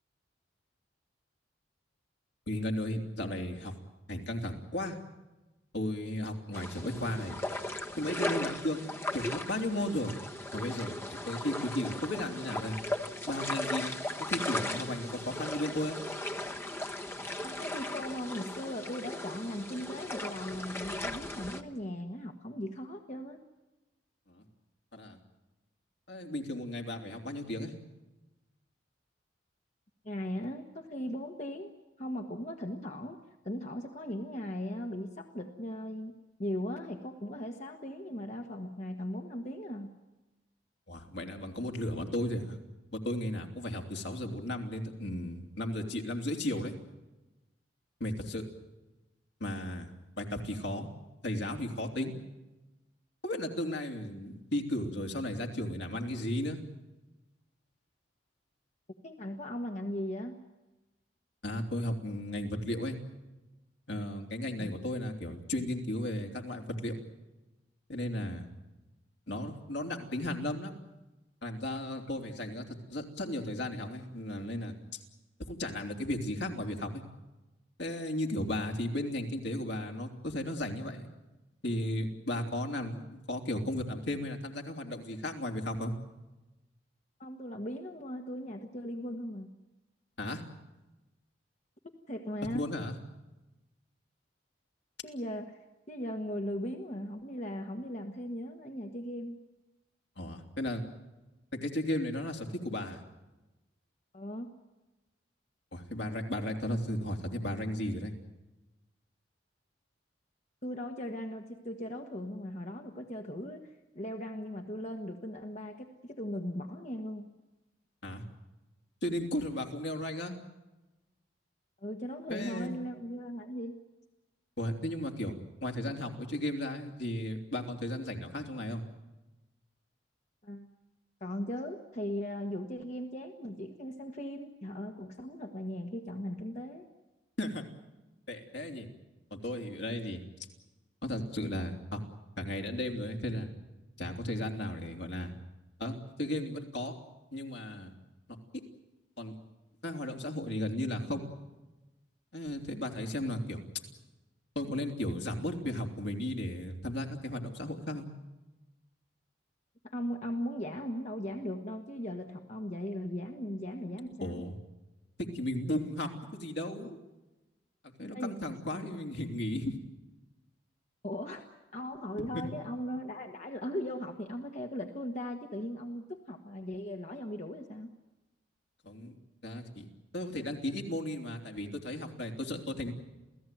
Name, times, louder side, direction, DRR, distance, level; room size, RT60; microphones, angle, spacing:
voice 1, 2.5-3.7 4.1-5.0 5.7-7.4 8.0-10.1 10.5-12.8 13.3-13.9 14.3-16.0 24.3-24.4 24.9-25.2 26.1-27.7 40.9-42.6 42.9-46.7 48.0-48.4 49.4-49.9 50.2-50.9 51.2-52.1 53.2-56.6 61.4-63.0 63.9-66.9 67.9-68.4 69.3-70.7 71.4-75.0 75.5-77.0 77.8-81.1 81.6-85.9 90.2-90.4 92.5-92.9 100.2-100.8 101.5-103.0 105.7-108.1 118.0-118.2 119.0-120.3 122.3-122.7 124.6-125.3 125.6-128.8 137.4-137.6 138.3-138.9 139.3-140.2 141.0-142.0 142.4-143.5 144.0-145.3 145.8-146.9 147.3-147.9 149.2-149.3 149.8-151.2 152.3-153.6 154.5-158.1 164.2-164.6 165.3-167.0 167.8-169.7 172.2-172.4 178.8-179.2 179.4-179.9 180.1-182.9, left 1 dB, 65° left, 2 dB, 3.3 m, -35 dB
sound 1, 6.5-21.6, left 1 dB, 15° left, 1.2 m, -37 dB
voice 2, 17.4-23.4 30.0-31.7 32.0-33.2 33.4-39.9 59.0-60.4 64.6-64.7 87.2-89.5 91.8-92.7 95.0-95.6 95.9-99.4 104.1-104.5 110.6-117.3 121.8-123.7 130.4-130.7 131.2-136.9 159.8-164.4 168.1-168.3 171.0-171.4 171.7-177.9, equal, 40° left, 4 dB, 1.5 m, -38 dB
28.5 x 17.0 x 9.3 m, 1.1 s
head